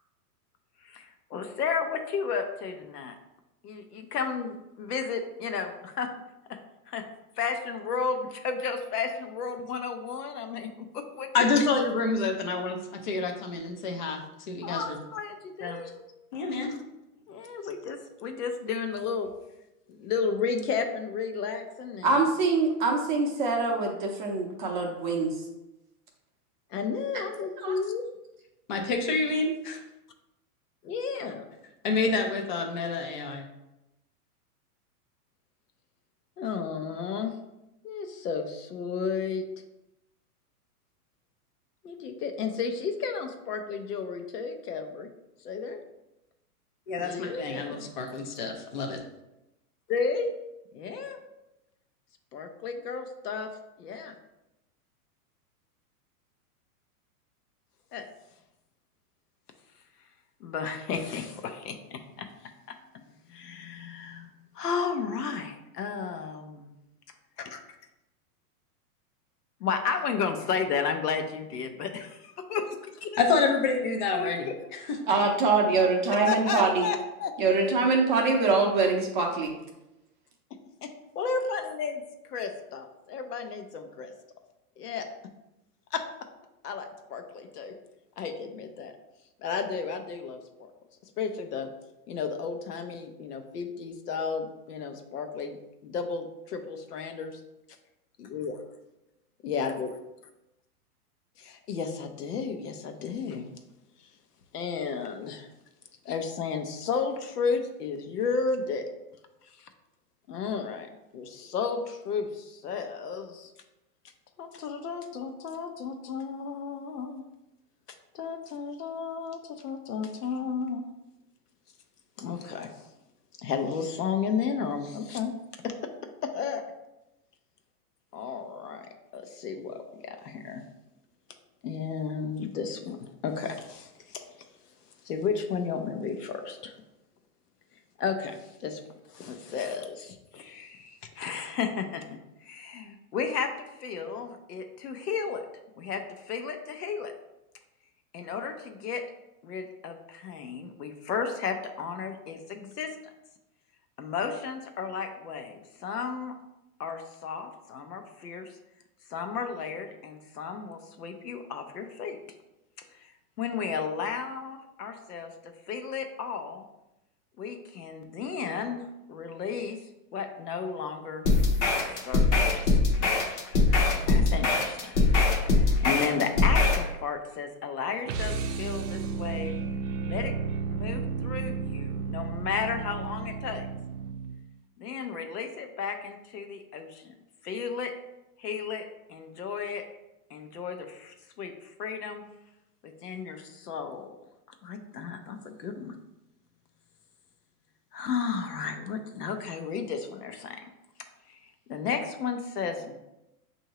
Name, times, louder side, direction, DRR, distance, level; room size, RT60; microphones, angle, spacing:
voice 1, 0.8-3.1 3.6-6.1 6.9-7.0 7.4-10.7 10.9-11.3 11.6-11.7 14.6-16.0 16.7-16.8 17.3-19.3 20.0-22.2 26.7-28.0 30.8-31.4 36.4-37.3 37.8-39.4 41.8-45.1 45.4-45.8 47.0-47.9 49.9-50.3 50.7-51.2 52.3-53.5 53.8-54.1 57.9-58.0 60.4-63.0 63.3-66.6 67.4-67.6 69.6-72.1 72.5-72.6 73.0-73.3 74.1-74.7 76.2-77.3 80.8-82.0 82.3-84.1 84.8-85.1 85.9-86.0 86.6-87.7 88.2-88.9 89.4-90.7 91.2-91.7 92.1-97.4 98.2-98.6 99.4-99.9 101.4-103.5 104.5-105.5 106.0-108.8 109.5-109.7 110.3-113.5 114.4-117.2 118.1-120.8 122.2-122.7 123.4-125.3 125.6-125.9 126.2-126.6 128.1-130.6 131.6-134.2 135.0-136.7 138.0-138.8 139.1-143.5 143.8-145.4 145.8-147.1 148.1-149.0 149.4-152.9 154.0-156.4 156.8-158.5 159.1-162.2 163.4-165.3 165.7-166.7 167.4-169.8 170.1-171.2 172.0-172.4 172.7-172.8 174.0-175.0 175.4-179.5 180.1-180.3 180.7-183.6 184.8-187.2 187.4-187.9 188.4-188.8 189.1-189.8 190.3-192.3 192.8-194.1 194.6-195.9 197.9-200.7 201.3-203.0, left 6 dB, 80° left, 6 dB, 0.8 m, -33 dB
voice 2, 11.3-12.8 13.1-14.2 14.5-15.0 15.6-15.8 16.3-16.7 28.7-29.8 31.8-33.4 46.9-49.0 73.2-74.4, left 4 dB, 35° left, 3 dB, 0.4 m, -27 dB
voice 3, 22.0-25.4 27.1-27.2 27.6-27.7 75.1-76.9 77.4-79.5, right 3 dB, 35° right, 1 dB, 0.6 m, -24 dB
sound 1, 171.2-176.9, left 3 dB, 50° left, 0.8 m, -22 dB
sound 2, 178.1-184.5, right 5 dB, 80° right, 0.6 m, -33 dB
6.5 x 2.7 x 3.0 m, 0.93 s
hypercardioid pair, 160°, 46 cm